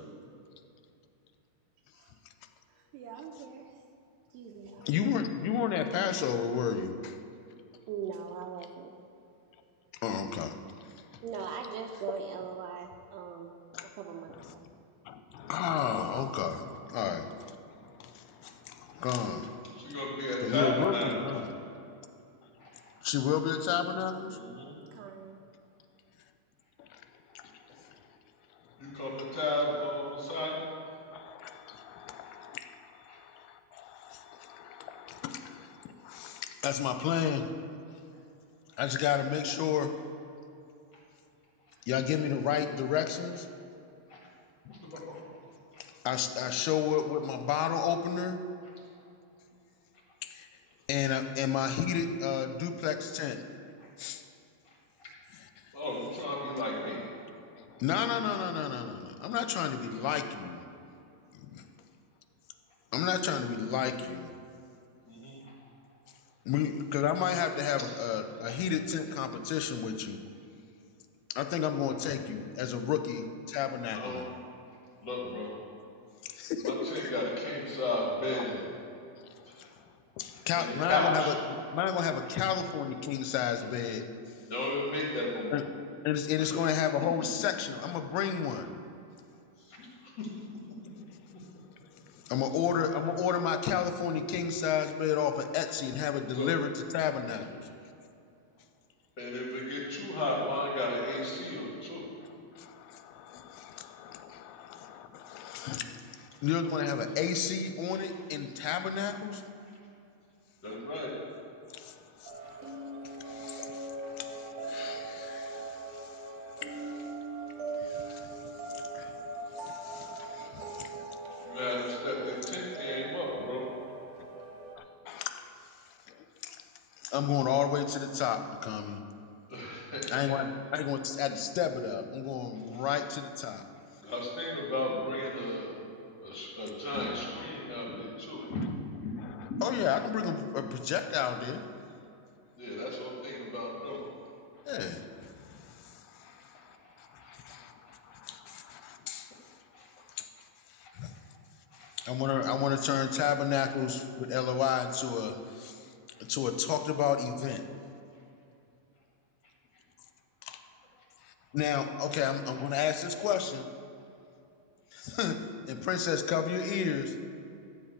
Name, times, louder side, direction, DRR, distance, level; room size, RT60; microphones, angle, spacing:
voice 1, 2.9-3.7 4.3-4.9 7.9-8.9 11.2-13.6 14.0-14.6 24.9-25.4, right 7 dB, 85° right, 1 dB, 2.7 m, -40 dB
voice 2, 4.6-7.2 10.0-10.6 13.7-13.9 14.4-14.5 15.1-19.7 20.4-21.5 23.0-24.4 26.8-27.0 27.3-28.0 28.6-28.8 31.1-37.5 38.8-40.0 41.9-43.5 45.8-48.4 50.2-50.5 50.9-53.4 54.0-54.2 55.3-55.7 57.6-60.7 61.3-61.6 62.9-64.3 66.5-70.2 71.3-74.3 76.2-77.1 79.6-79.7 80.2-81.4 81.7-84.1 85.5-85.7 86.0-88.7 91.4-91.5 92.1-97.7 102.5-109.4 111.7-112.3 112.7-112.8 113.0-116.2 116.6-117.0 117.7-121.2 124.8-125.8 126.1-126.6 127.0-129.0 130.1-133.7 138.4-138.5 139.2-141.7 144.7-149.6 150.2-150.3 150.7-151.1 152.0-155.9 156.2-157.6 160.4-160.6 161.2-163.7 164.9-167.2, left 9 dB, 85° left, 8 dB, 2.4 m, -32 dB
voice 3, 19.8-21.3 22.6-22.9 24.3-24.8 27.4-27.5 28.8-30.6 33.1-33.2 44.1-44.2 44.7-45.2 45.7-45.8 53.8-53.9 54.6-55.1 55.7-57.0 65.0-65.5 68.5-68.6 73.9-74.3 74.7-75.5 76.6-78.6 79.4-79.7 80.3-81.3 82.6-82.7 84.5-85.6 86.4-86.7 89.6-90.3 96.3-96.5 99.2-102.0 107.9-108.0 110.6-111.1 112.4-112.5 114.1-114.2 121.4-123.7 129.5-130.1 132.7-132.8 134.0-135.8 136.2-139.1 139.4-139.6 142.6-144.1 146.2-147.6 148.1-148.2 148.4-148.5 149.1-149.2 149.7-149.9 151.7-151.9 156.1-156.2 160.5-160.6, left 2 dB, 40° left, -3 dB, 1.6 m, -35 dB
sound 1, 112.2-124.7, right 3 dB, 55° right, 1.9 m, -40 dB
12.5 x 5.6 x 8.3 m, 2.7 s
omnidirectional pair, 4.7 m